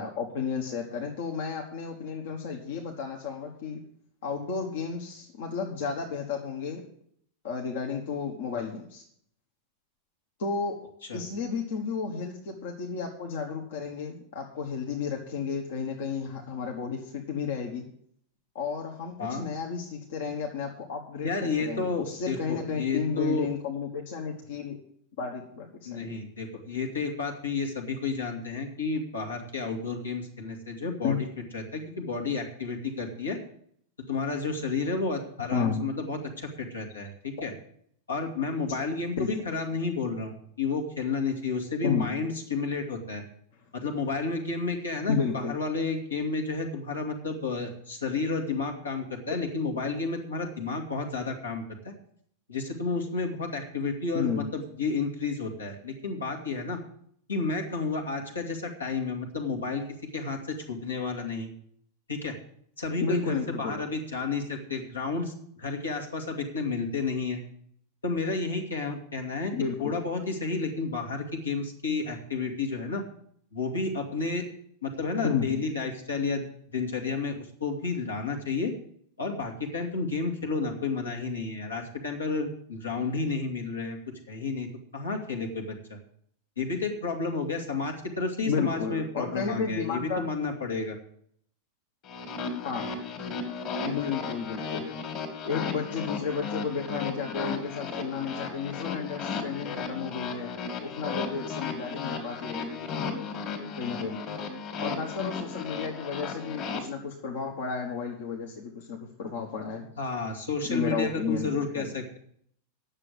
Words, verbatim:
Opinion share करें। तो मैं अपने ओपिनियन के अनुसार ये बताना चाहूँगा कि आउटडोर गेम्स मतलब ज़्यादा बेहतर होंगे रिगार्डिंग टू मोबाइल गेम्स। तो इसलिए भी क्योंकि वो हेल्थ के प्रति भी आपको जागरूक करेंगे, आपको हेल्दी भी रखेंगे, कहीं ना कहीं हमारा बॉडी फिट भी रहेगी और हम कुछ हाँ नया भी सीखते रहेंगे, अपने आप को अपग्रेड यार करते ये रहेंगे। तो उससे कहीं ना देखो कहीं ये टीम तो बिल्डिंग, कम्युनिकेशन स्किल बाधित बाधित सारी। नहीं, देखो ये तो एक बात भी ये सभी कोई जानते हैं कि बाहर के आउटडोर गेम्स खेलने से जो है बॉडी फिट रहता है, क्योंकि बॉडी एक्टिविटी करती है तो तुम्हारा जो शरीर है वो आराम से हम्म मतलब बहुत अच्छा फिट रहता है, ठीक है। और मैं मोबाइल गेम को भी ठीक है। खराब नहीं बोल रहा हूँ कि वो खेलना नहीं चाहिए, उससे भी हम्म माइंड स्टिमुलेट होता है। मतलब मोबाइल में गेम में क्या है ना, बिल्कुल। बाहर वाले गेम में जो है तुम्हारा मतलब अ, शरीर और दिमाग काम करता है, लेकिन मोबाइल गेम में तुम्हारा दिमाग बहुत ज्यादा काम करता है, जिससे तुम्हें उसमें बहुत एक्टिविटी और हम्म मतलब ये इंक्रीज होता है। लेकिन बात ये है ना कि मैं कहूंगा आज का जैसा टाइम है, मतलब मोबाइल किसी के हाथ से छूटने वाला नहीं, ठीक है। सभी कोई घर बिल्कुल से बाहर बिल्कुल। अभी जा नहीं सकते, ग्राउंड्स घर के आसपास अब इतने मिलते नहीं है। तो मेरा यही कह, कहना है कि थोड़ा बिल्कुल बहुत ही सही, लेकिन बाहर के गेम्स की एक्टिविटी जो है ना वो भी अपने मतलब है ना हम्म डेली लाइफस्टाइल या दिनचर्या में उसको भी लाना चाहिए। और बाकी टाइम तुम गेम खेलो ना, कोई मना ही नहीं है यार। आज के टाइम पे अगर ग्राउंड ही नहीं मिल रहे हैं, कुछ है ही नहीं, तो कहाँ खेले कोई बच्चा। ये भी तो एक प्रॉब्लम हो गया, समाज की तरफ से ही समाज बिल्कुल। में और कहीं प्रॉब्लम ना आ कहीं गया है, ये दिमाग भी का, तो मानना पड़ेगा। हाँ बिल्कुल बिल्कुल, एक बच्चे दूसरे बच्चे को देखना नहीं चाहते, उनके साथ खेलना नहीं चाहते, म्यूचुअल अंडरस्टैंडिंग खत्म हो गई है, उतना ज़्यादा समझदारी नहीं पाती है कहीं ना कहीं। और खासकर वो सोशल मीडिया की वजह से भी कुछ ना कुछ प्रभाव पड़ा है, मोबाइल की वजह से भी कुछ ना कुछ प्रभाव पड़ा है। हाँ, ये सोशल मेरा मीडिया का तुम ओपिनियन जरूर कह है। सकते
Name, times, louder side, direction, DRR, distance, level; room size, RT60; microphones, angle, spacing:
voice 1, 0.0-3.8 4.2-6.8 7.4-9.0 10.4-10.8 11.1-17.9 18.5-24.8 25.2-26.1 31.0-31.2 35.5-35.8 39.2-39.3 41.8-42.1 45.1-45.5 54.1-54.4 63.0-63.8 69.5-69.9 75.2-75.5 88.5-90.2 92.6-92.9 93.8-94.9 95.4-100.5 100.8-102.9 103.7-104.2 104.8-109.9 110.7-111.9, left 6 dB, 55° left, 0 dB, 1.4 m, -32 dB
voice 2, 21.2-23.5 25.8-31.2 31.5-33.4 34.1-37.5 38.1-43.2 43.7-51.9 52.5-56.8 57.3-59.8 60.1-61.5 62.1-62.3 62.8-65.3 65.6-67.4 68.0-69.5 69.8-73.0 73.5-74.4 74.8-78.7 79.2-84.0 84.3-84.7 84.9-86.0 86.6-91.0 110.0-112.2, left 4 dB, 75° left, 1 dB, 2.0 m, -31 dB
sound 1, 92.1-106.8, left 5 dB, 40° left, 2.4 m, -35 dB
9.7 x 7.0 x 7.9 m, 0.65 s
figure-of-eight pair, 90°, 0 cm